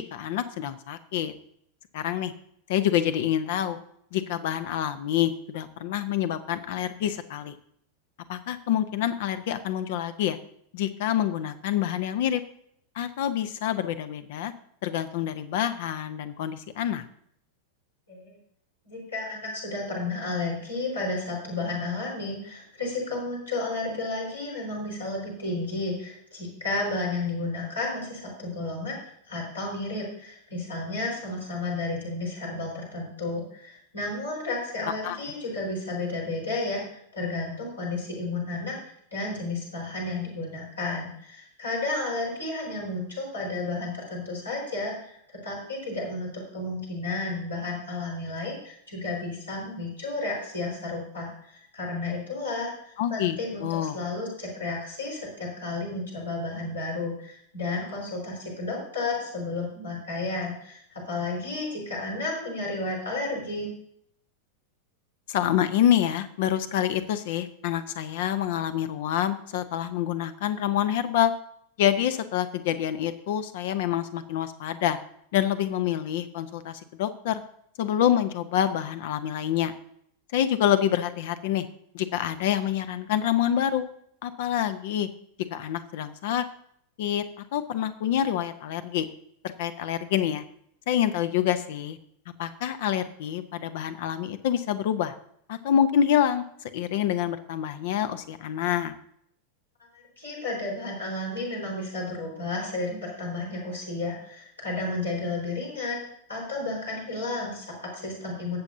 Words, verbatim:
jika anak sedang sakit. Sekarang nih, saya juga jadi ingin tahu, jika bahan alami sudah pernah menyebabkan alergi sekali, apakah kemungkinan alergi akan muncul lagi ya jika menggunakan bahan yang mirip? Atau bisa berbeda-beda tergantung dari bahan dan kondisi anak? Oke. Jika anak sudah pernah alergi pada satu bahan alami, risiko muncul alergi lagi memang bisa lebih tinggi jika bahan yang digunakan masih satu golongan atau mirip, misalnya sama-sama dari jenis herbal tertentu. Namun, reaksi alergi juga bisa beda-beda ya, tergantung kondisi imun anak dan jenis bahan yang digunakan. Kadang alergi hanya muncul pada bahan tertentu saja, tetapi tidak menutup kemungkinan bahan alami lain juga bisa memicu reaksi yang serupa. Karena itulah, Oh penting gitu. untuk selalu cek reaksi setiap kali mencoba bahan baru dan konsultasi ke dokter sebelum pemakaian. Apalagi jika anak punya riwayat alergi. Selama ini ya, baru sekali itu sih anak saya mengalami ruam setelah menggunakan ramuan herbal. Jadi setelah kejadian itu saya memang semakin waspada dan lebih memilih konsultasi ke dokter sebelum mencoba bahan alami lainnya. Saya juga lebih berhati-hati nih jika ada yang menyarankan ramuan baru. Apalagi jika anak sedang sakit atau pernah punya riwayat alergi. Terkait alergi nih ya, saya ingin tahu juga sih, apakah alergi pada bahan alami itu bisa berubah atau mungkin hilang seiring dengan bertambahnya usia anak? Meski pada bahan alami memang bisa berubah seiring bertambahnya usia, kadang menjadi lebih ringan atau bahkan hilang saat sistem imun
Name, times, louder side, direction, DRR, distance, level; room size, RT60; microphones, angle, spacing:
voice 1, 0.0-1.3 1.9-2.3 2.7-3.8 4.1-7.5 8.3-10.4 10.7-12.4 13.0-14.5 14.8-17.1 35.0-35.2 53.0-54.0 65.3-71.3 71.8-75.0 75.3-77.4 77.8-79.7 80.3-81.7 81.9-83.8 84.2-85.1 85.5-86.4 87.0-89.1 89.6-90.4 90.9-92.0 92.4-95.1 95.5-98.9, left 10 dB, 55° left, 12 dB, 0.8 m, -27 dB
voice 2, 18.8-36.8 37.1-63.7 100.2-106.0 106.3-108.6, left 2 dB, 75° left, -4 dB, 4.4 m, -32 dB
19.0 x 7.3 x 2.7 m, 0.69 s
figure-of-eight pair, 90°, 0 cm